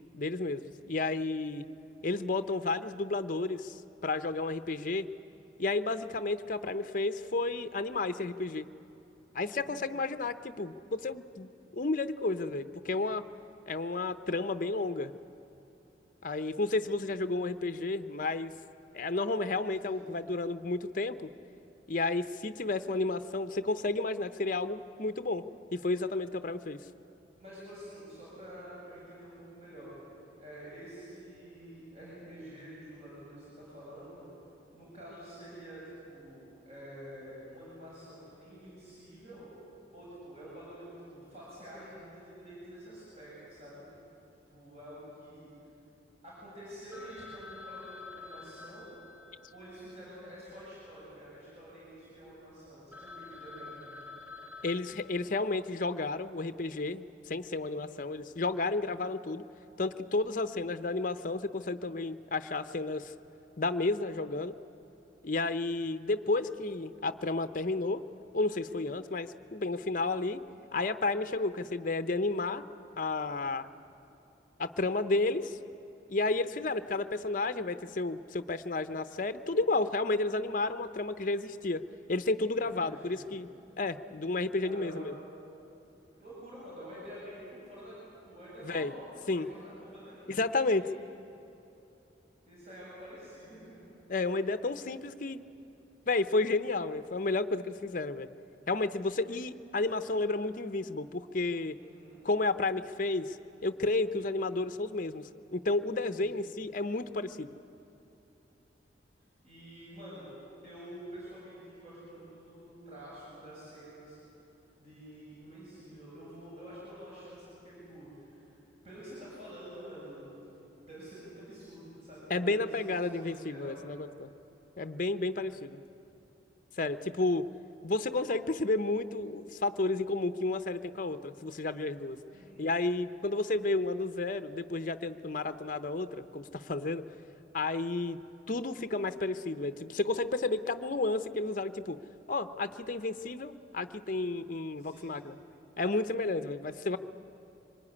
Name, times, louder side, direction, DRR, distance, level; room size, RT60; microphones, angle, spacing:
voice 1, 0.1-1.7 2.0-3.8 4.0-5.1 5.6-8.7 9.3-13.2 13.7-15.1 16.2-18.5 18.9-21.3 21.9-25.4 25.7-26.8 54.6-59.4 59.8-63.1 63.6-64.5 65.2-68.0 68.3-70.4 70.7-72.6 73.0-73.7 74.6-75.6 76.1-81.8 82.1-83.5 83.8-85.1 88.6-88.9 89.3-89.5 90.3-90.9 94.1-95.4 96.1-98.3 98.7-101.8 102.2-103.4 103.6-107.5 122.3-124.3 124.8-125.8 126.8-127.4 127.8-132.2 132.6-137.0 137.5-138.2 138.5-142.0 142.3-145.3 145.8-147.0, left 3 dB, 50° left, 10 dB, 0.7 m, -32 dB
voice 2, 9.4-9.7 19.9-20.1 27.4-29.9 30.4-34.3 34.7-39.6 39.9-43.8 44.5-45.5 46.2-48.9 49.5-54.1 57.6-58.0 82.6-83.2 84.6-85.1 86.2-87.9 88.2-90.9 92.5-93.8 101.8-102.2 106.0-106.3 109.4-110.3 110.6-114.2 114.8-118.6 118.8-120.3 120.6-123.9 132.3-132.7 144.8-145.2, right 1 dB, 35° right, -8 dB, 7.9 m, -48 dB
Telephone, 46.9-51.3 51.5-51.6 52.2-52.3 52.6-52.7 52.9-55.9, left 4 dB, 10° right, 1.7 m, -49 dB
25.0 x 20.0 x 9.8 m, 3.0 s
head